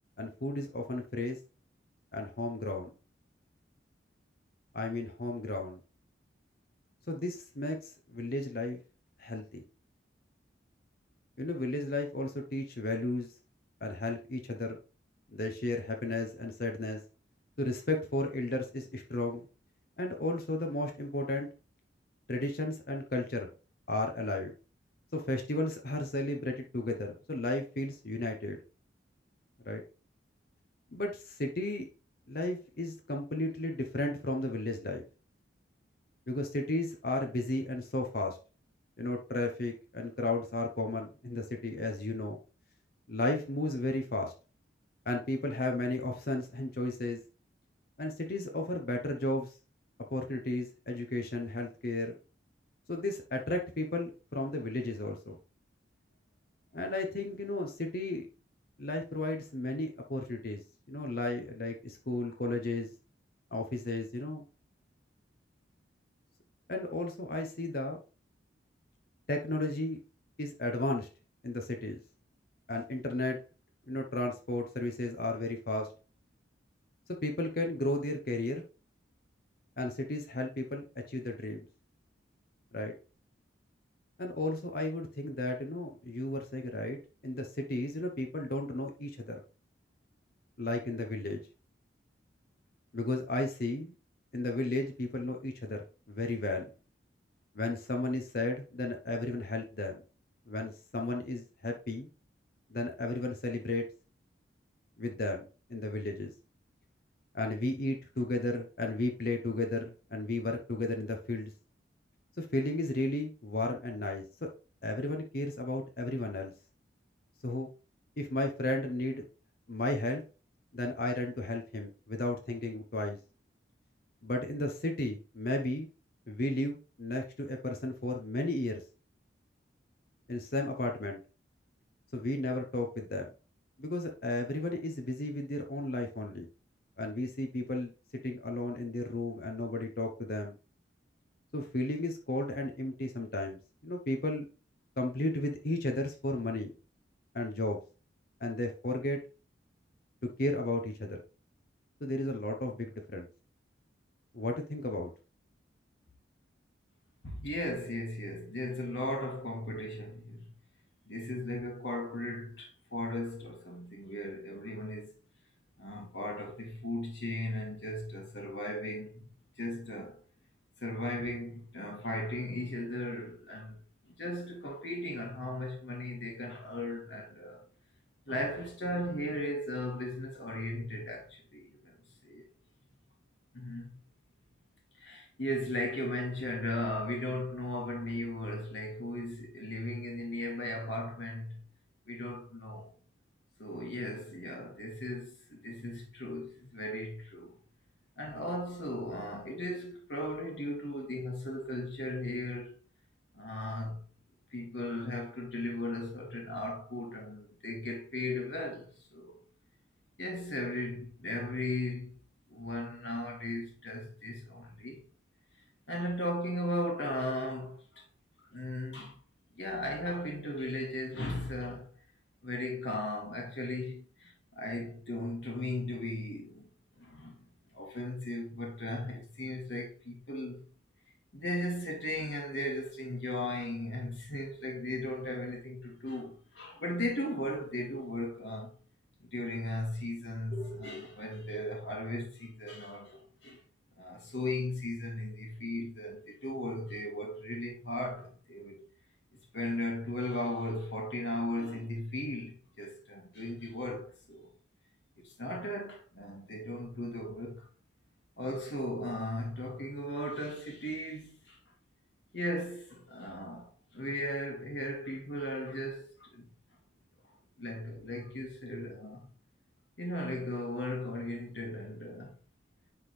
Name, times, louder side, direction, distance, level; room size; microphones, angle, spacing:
voice 1, 0.2-1.4 2.1-2.9 4.7-5.8 7.1-8.8 9.2-9.6 11.4-13.3 13.8-14.8 15.3-17.0 17.6-19.5 20.0-21.5 22.3-23.5 23.9-24.5 25.1-28.6 29.6-29.8 30.9-31.9 32.3-35.0 36.3-38.4 39.0-42.4 43.1-44.3 45.1-47.2 48.0-49.5 50.1-52.1 52.9-55.4 56.7-58.3 58.8-60.6 60.9-62.9 63.5-64.4 66.7-68.0 69.3-70.0 70.4-71.1 71.4-72.0 72.7-73.4 73.9-75.9 77.2-78.6 79.8-81.7 82.7-82.9 84.2-89.4 90.6-91.4 92.9-93.9 94.3-96.7 97.5-100.0 100.5-102.1 102.7-103.8 105.0-106.3 107.3-111.5 112.4-114.5 114.8-116.5 117.4-117.7 118.2-119.2 119.7-120.2 120.7-123.2 124.2-125.9 126.3-128.8 130.3-131.2 132.1-133.3 133.8-136.5 137.0-137.9 138.2-140.6 141.5-144.5 145.0-146.7 147.3-147.8 148.4-149.2 150.2-151.2 152.0-153.3 154.3-155.1, left 2 dB, 50° left, 0.9 m, -34 dB
voice 2, 157.2-160.5 161.1-165.1 165.8-169.2 169.6-170.2 170.8-173.8 174.2-177.7 178.3-182.0 182.2-182.4 183.5-184.0 185.0-191.7 192.1-192.9 193.6-197.6 198.2-202.8 203.3-204.0 204.5-209.4 210.2-212.2 212.5-215.0 215.9-218.0 218.5-219.2 219.6-221.9 222.4-226.7 227.0-227.4 227.7-230.6 231.3-238.8 239.2-243.6 244.0-248.8 249.5-254.5 255.2-257.7 258.4-261.6 262.3-266.4 267.6-269.2 270.0-272.4, left 1 dB, 75° left, 1.9 m, -37 dB
10.0 x 3.8 x 3.2 m
head